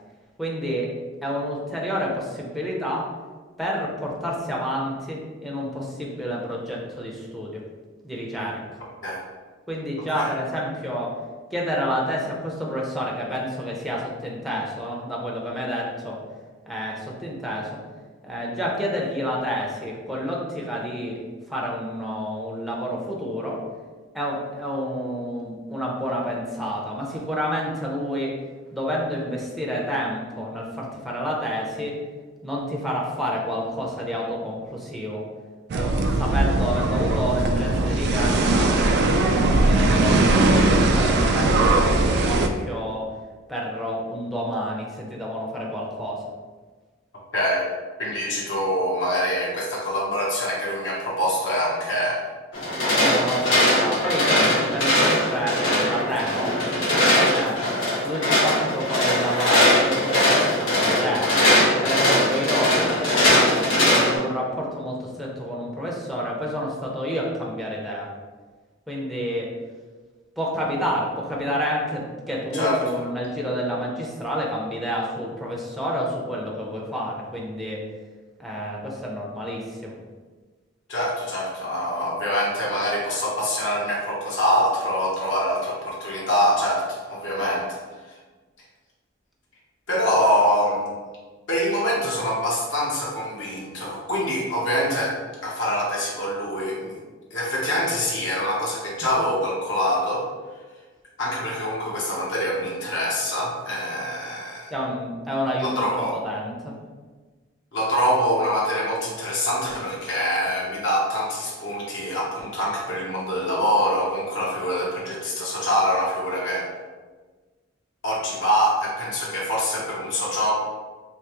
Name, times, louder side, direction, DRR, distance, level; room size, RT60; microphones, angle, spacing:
voice 1, 0.4-3.1 3.6-7.6 8.0-8.6 9.7-11.2 11.5-16.2 16.7-17.8 18.2-21.2 21.5-23.6 24.1-28.4 28.7-32.0 32.4-35.3 35.7-38.8 39.2-43.1 43.5-46.2 53.0-57.6 58.0-68.1 68.9-69.5 70.4-77.8 78.4-80.0 104.7-106.8, equal, ahead, -4 dB, 0.5 m, -29 dB
sound 1, 35.7-42.5, right 2 dB, 60° right, 0.3 m, -20 dB
voice 2, 47.3-47.7 48.0-52.2 72.5-72.8 80.9-87.8 89.9-91.0 91.5-97.0 97.3-100.2 101.2-104.7 105.6-106.1 107.7-116.7 118.0-120.5, equal, 70° left, -4 dB, 0.8 m, -24 dB
sound 2, 52.5-64.2, left 1 dB, 90° left, 1.3 m, -20 dB
3.5 x 2.8 x 2.9 m, 1.4 s
head